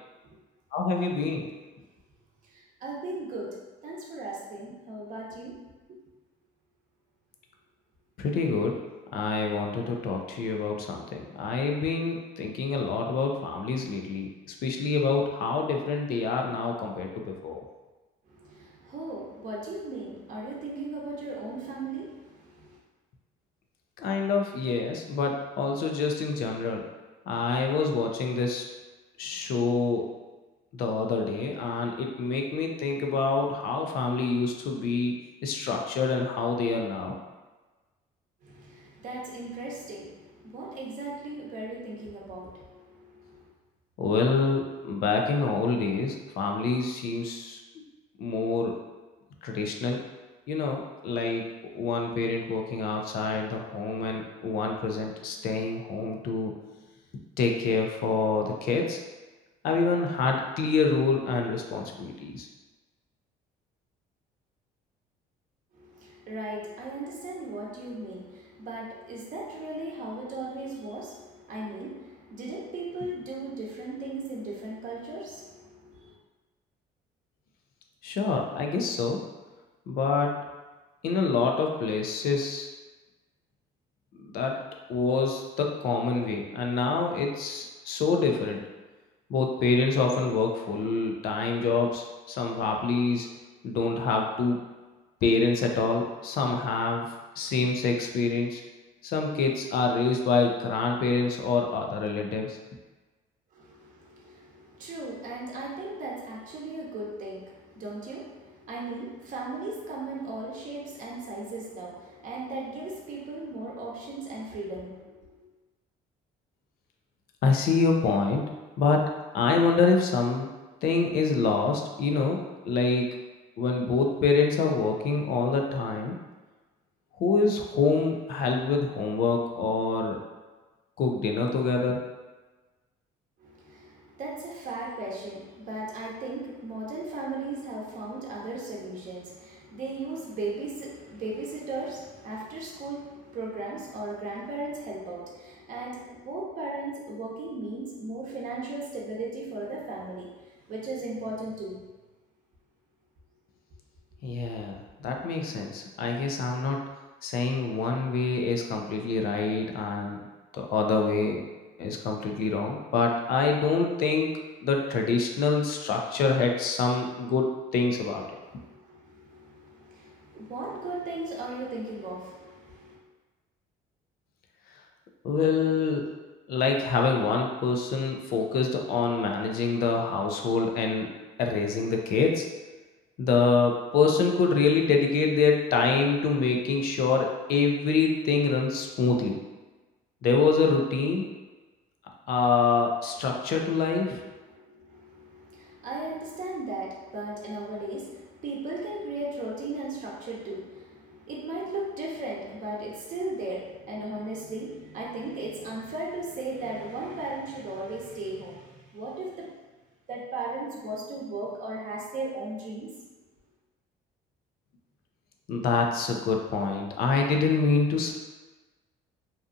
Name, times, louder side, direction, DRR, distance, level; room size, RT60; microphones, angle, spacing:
voice 1, 0.7-1.5 8.2-8.8 9.1-17.6 24.0-26.8 27.3-28.7 29.2-30.1 30.7-35.1 35.4-37.2 44.0-47.6 48.2-48.8 49.4-50.0 50.5-51.4 51.7-56.5 57.4-59.0 59.6-62.5 78.0-79.2 79.9-80.4 81.0-82.7 84.2-84.6 84.9-88.6 89.3-93.3 93.6-94.6 95.2-97.1 97.4-98.6 99.0-102.6 117.4-118.5 118.8-119.1 119.3-120.5 120.8-122.4 122.6-123.1 123.6-126.1 127.2-130.2 131.0-132.0 154.2-156.8 157.2-160.2 160.5-161.4 161.8-167.5 167.7-168.2 175.2-176.1 176.5-181.1 181.4-182.4 183.2-189.4 190.2-191.2 192.3-194.2 215.5-218.1, left 4 dB, 65° left, 2 dB, 0.4 m, -26 dB
voice 2, 2.5-3.5 3.8-5.5 18.4-22.8 38.4-43.5 65.7-76.2 103.5-115.5 133.4-151.8 168.5-173.0 193.3-193.4 194.4-209.5 210.1-212.9, right 2 dB, 50° right, -4 dB, 0.7 m, -37 dB
2.7 x 2.4 x 2.4 m, 1.2 s
cardioid pair, 110°, 17 cm